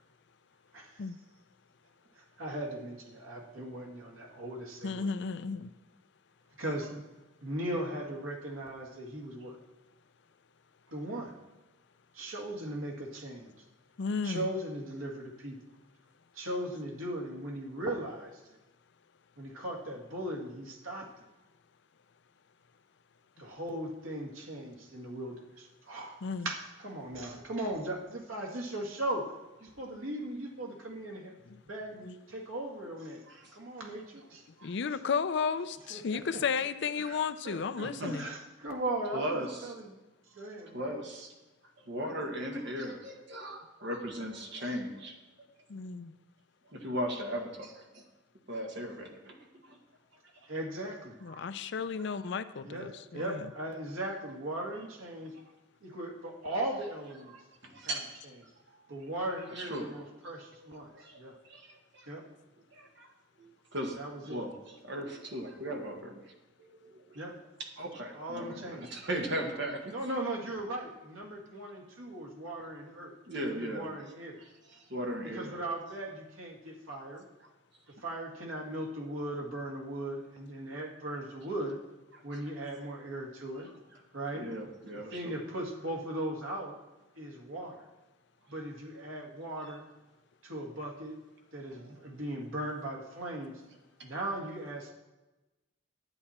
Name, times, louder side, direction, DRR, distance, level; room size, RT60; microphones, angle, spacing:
voice 1, 0.7-1.0 2.2-5.1 6.6-7.0 7.4-9.6 10.9-11.3 12.1-13.5 14.2-15.6 16.3-18.6 19.4-21.3 23.4-29.3 29.6-31.3 31.6-33.2 33.5-34.4 35.9-36.4 37.0-37.2 37.4-39.9 40.3-40.9 50.5-51.1 52.6-55.3 55.8-57.3 57.8-58.0 58.9-60.9 61.2-61.4 62.1-62.3 64.0-64.4 67.1-67.3 68.1-68.9 69.9-73.1 73.5-74.4 75.3-77.2 78.0-81.8 82.2-83.7 84.1-84.5 85.1-86.7 87.2-87.8 88.5-89.8 90.4-91.2 91.5-93.5 94.0-94.9, right 1 dB, 85° right, 0 dB, 1.9 m, -38 dB
voice 2, 4.8-5.7 14.0-14.5 26.2-26.5 31.5-31.6 32.1-32.2 34.6-38.3 45.7-46.1 51.2-53.5, left 5 dB, 60° left, 13 dB, 0.5 m, -33 dB
voice 3, 33.3-33.6 34.6-34.8 37.8-38.2 39.1-39.7 40.7-41.3 41.8-45.2 46.6-48.0 48.5-49.8 50.3-50.5 51.3-51.5 52.0-52.1 55.2-55.4 57.3-58.3 58.9-59.0 59.5-60.0 60.3-62.1 62.7-63.1 63.4-66.3 66.6-67.3 67.6-69.9 73.3-73.9 74.4-75.6 77.4-77.5 82.3-82.4 83.6-83.8 84.3-85.4 91.7-92.0 94.0-94.1, equal, 60° right, 2 dB, 1.5 m, -38 dB
10.5 x 8.9 x 4.3 m, 1.1 s
head